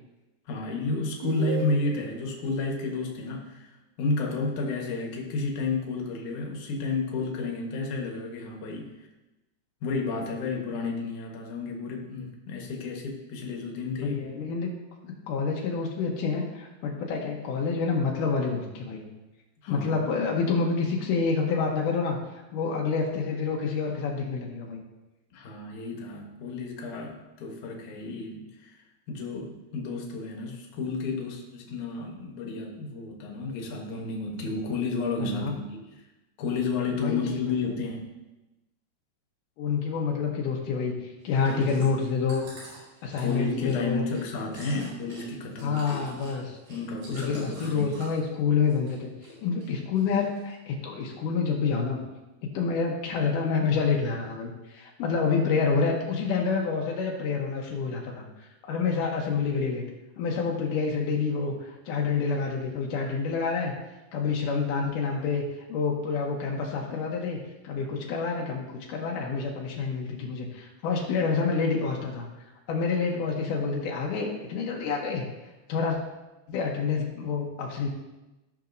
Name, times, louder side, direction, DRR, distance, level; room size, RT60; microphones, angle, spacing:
voice 1, 0.5-8.9 9.8-14.2 19.6-20.0 25.3-28.8 29.1-36.0 36.4-38.2 41.4-41.8 43.2-46.1 46.7-47.9, left 3 dB, 70° left, 1 dB, 1.9 m, -32 dB
sound 1, 1.2-2.3, right 6 dB, 85° right, 3.0 m, -34 dB
voice 2, 14.0-14.7 15.0-19.0 19.7-24.8 35.2-35.5 37.0-37.5 39.6-42.5 43.0-44.0 45.6-46.6 47.1-49.1 49.4-52.0 52.5-58.3 58.6-59.8 60.2-63.7 64.1-65.4 65.7-67.4 67.6-72.3 72.7-75.3 75.7-76.0 76.5-77.9, left 5 dB, 85° left, -1 dB, 1.8 m, -28 dB
Chewing mastication, 41.2-48.3 48.6-49.3 49.6-50.5 51.0-51.1, right 1 dB, 65° right, 5.1 m, -48 dB
16.0 x 5.9 x 2.6 m, 1.0 s
omnidirectional pair, 5.1 m